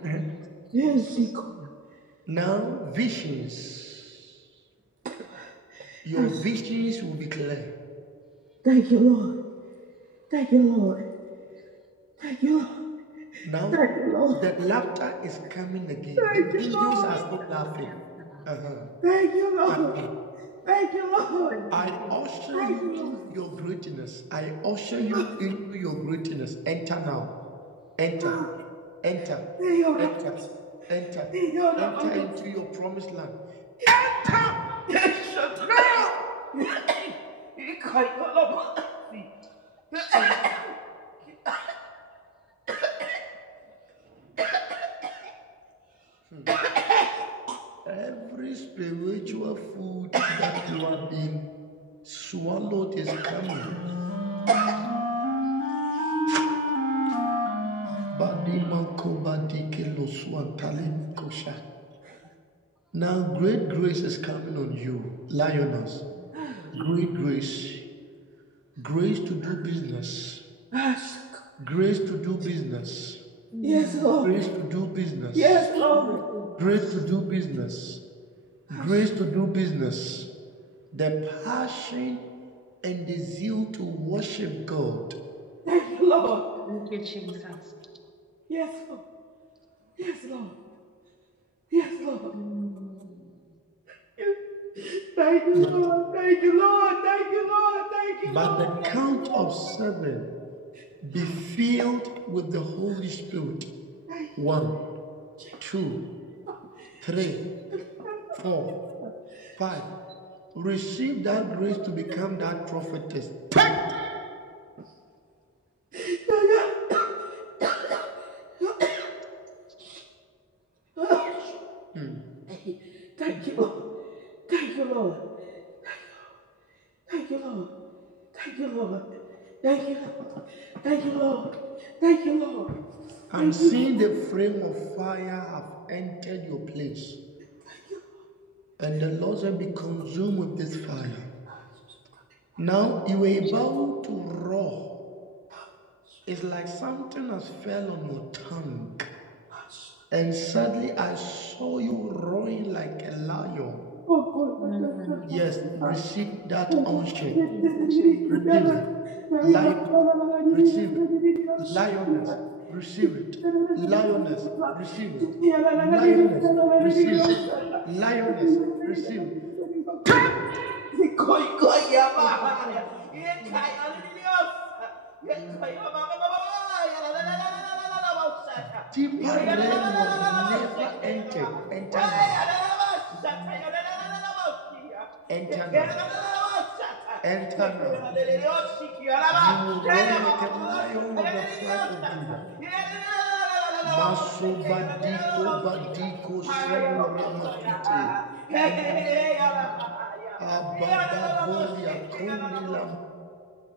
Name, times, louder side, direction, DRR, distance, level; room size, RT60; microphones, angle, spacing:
voice 1, 0.7-1.7 5.0-6.4 8.6-9.3 10.3-11.0 12.2-12.8 13.3-14.4 16.2-17.2 19.0-19.9 20.7-21.5 22.5-23.2 25.1-25.2 28.2-28.5 29.6-30.1 30.8-30.9 31.3-32.3 33.8-33.9 34.9-35.9 36.5-37.1 37.6-39.3 39.9-40.8 41.5-41.8 42.7-43.2 44.4-45.3 46.5-47.6 50.1-50.9 53.1-53.7 54.5-54.8 55.9-56.0 62.0-62.2 66.3-66.7 70.7-71.4 73.6-74.3 75.3-76.2 78.7-79.0 85.7-86.4 88.5-89.0 90.0-90.5 91.7-92.3 93.9-94.4 94.8-98.9 99.3-99.5 100.8-100.9 101.1-101.3 104.1-104.3 105.4-105.7 106.5-107.3 107.7-108.5 109.0-109.6 111.7-111.8 115.9-118.1 118.6-119.1 119.8-120.0 121.0-121.5 122.5-122.8 123.2-123.7 124.5-125.2 125.8-126.3 127.1-127.7 128.3-129.0 129.6-132.8 133.4-133.7 137.7-138.0 141.5-141.6 145.5-145.7 146.1-146.2 149.5-149.9 154.1-155.4 155.8-156.0 156.7-157.0 157.3-158.8 159.3-161.8 162.1-162.4 163.0-163.1 163.4-164.0 164.6-167.9 168.4-170.0 170.9-174.9 175.2-178.9 179.2-181.5 181.9-185.1 185.5-187.2 187.6-190.9 191.2-195.6 196.4-200.4 200.8-203.0, right 4 dB, 40° right, 6 dB, 0.4 m, -25 dB
voice 2, 2.3-4.3 6.0-7.7 13.4-13.8 14.4-16.2 16.6-17.9 18.5-18.9 19.7-20.1 21.7-27.3 28.0-28.4 29.0-29.4 30.0-30.1 30.9-31.3 31.8-33.3 33.9-34.9 35.6-36.6 46.3-46.5 47.9-51.4 52.1-53.8 56.3-56.5 57.8-61.6 62.9-66.0 66.7-67.8 68.8-70.4 71.6-73.2 74.2-75.5 75.7-75.9 76.6-78.0 78.7-80.3 80.9-82.2 82.8-85.0 95.5-95.7 98.2-100.2 101.0-102.0 102.3-103.6 104.4-104.8 105.6-106.0 107.0-107.4 108.4-108.7 109.6-109.9 110.5-114.4 121.9-122.2 133.3-137.2 138.8-141.3 142.6-144.8 146.3-149.1 150.1-153.8 155.3-157.3 158.3-158.8 159.4-159.7 160.5-160.9 161.7-162.2 162.7-163.2 163.8-164.5 164.7-165.2 165.8-166.4 166.8-167.2 167.9-168.5 168.9-169.3 170.0-171.0 173.1-173.2 178.9-182.4 185.3-185.9 187.2-188.1 189.3-192.4 193.8-198.1 200.4-203.0, right 3 dB, 55° right, 6 dB, 0.8 m, -28 dB
voice 3, 17.5-17.9 18.3-18.4 21.5-21.6 22.0-22.1 25.0-25.7 39.9-40.3 49.2-49.4 57.8-58.0 66.6-66.7 73.5-74.0 76.1-76.7 86.7-87.6 92.3-93.1 123.3-123.4 154.6-155.2 157.5-158.2 172.2-172.3 172.6-172.8 173.4-173.6 175.4-175.7 177.2-177.4 179.3-179.4 183.3-183.5 184.0-184.1 188.3-188.4 196.3-196.4 198.6-199.0, equal, ahead, 1 dB, 1.2 m, -37 dB
Wind instrument woodwind instrument, 53.3-59.4, equal, 85° right, 2.2 m, -29 dB
22.0 x 10.5 x 2.9 m, 2.4 s
head